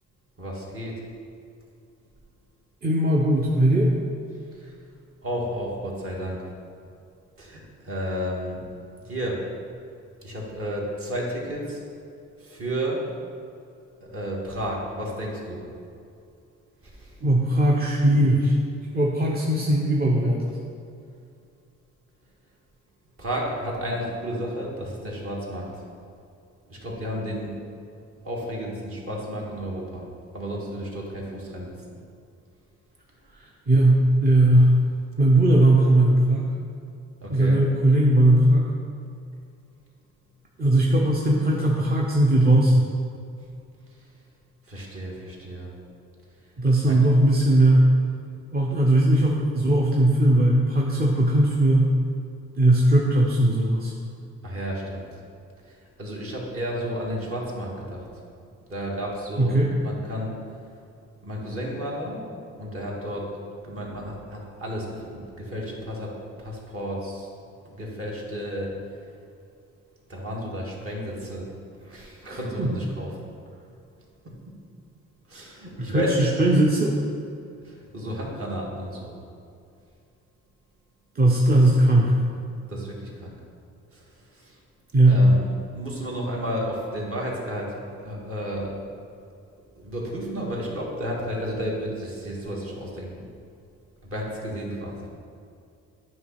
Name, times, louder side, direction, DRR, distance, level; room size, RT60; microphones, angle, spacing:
voice 1, 0.4-1.0 4.6-4.7 5.2-6.5 7.4-8.7 9.0-9.5 10.2-11.8 12.4-13.1 14.0-15.7 16.8-17.2 23.2-25.8 26.7-27.6 28.2-30.1 30.3-31.9 37.2-37.7 44.7-45.7 46.8-47.0 54.4-55.0 56.0-58.1 58.7-60.4 61.2-62.3 62.6-63.4 63.6-67.3 67.7-68.8 70.1-71.5 71.8-73.3 74.3-74.5 75.3-76.3 77.6-79.2 82.7-83.4 83.9-84.0 84.3-84.6 85.0-88.8 89.8-93.2 94.0-95.1, equal, 50° right, -3 dB, 1.9 m, -32 dB
voice 2, 2.8-3.9 17.2-18.5 18.9-20.6 33.7-34.7 35.2-36.4 37.3-38.7 40.6-42.8 46.6-47.9 48.5-52.0 52.6-53.9 59.4-59.7 72.3-72.7 75.8-76.9 81.1-82.2 84.9-85.2, right 1 dB, 30° right, -2 dB, 0.8 m, -19 dB
9.4 x 3.1 x 5.9 m, 2.4 s
cardioid pair, 90°, 30 cm